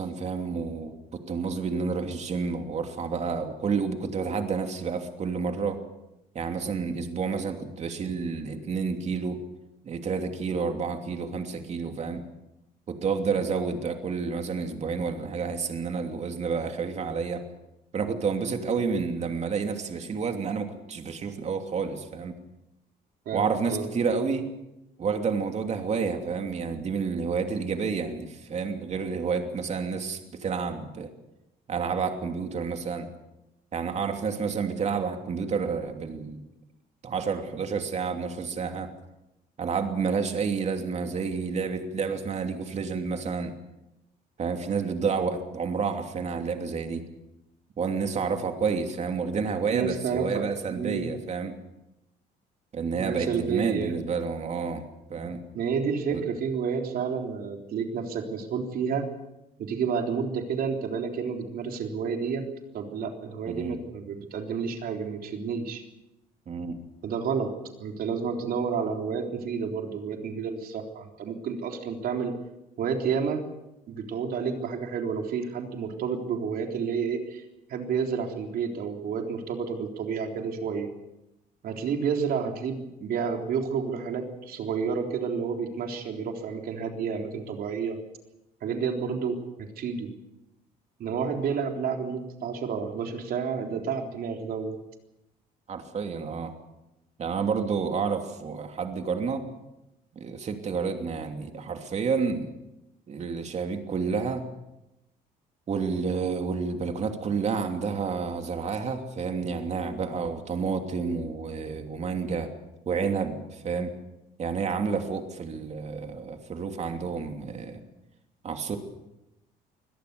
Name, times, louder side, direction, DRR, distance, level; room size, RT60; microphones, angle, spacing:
voice 1, 0.0-5.8 6.3-9.4 9.8-12.2 12.9-17.4 17.9-22.4 23.3-24.5 25.0-31.1 31.7-33.1 33.7-36.4 37.0-38.9 39.6-43.5 44.4-47.0 47.8-51.5 52.7-54.8 55.1-55.4 56.1-56.2 63.5-63.8 66.5-66.8 95.7-96.5 97.2-99.4 100.1-102.5 103.1-104.5 105.7-112.5 112.9-113.9 114.4-117.8 118.4-118.8, right 5 dB, 40° right, 5 dB, 2.9 m, -30 dB
voice 2, 23.3-23.9 49.7-51.1 53.0-54.0 55.5-59.1 59.6-62.4 62.7-65.8 67.0-72.4 72.8-73.4 73.9-77.4 77.7-80.9 81.6-88.0 88.6-90.1 91.0-94.8, right 6 dB, 65° right, 4 dB, 3.7 m, -30 dB
24.5 x 17.5 x 6.9 m, 0.91 s
cardioid pair, 110°, 17 cm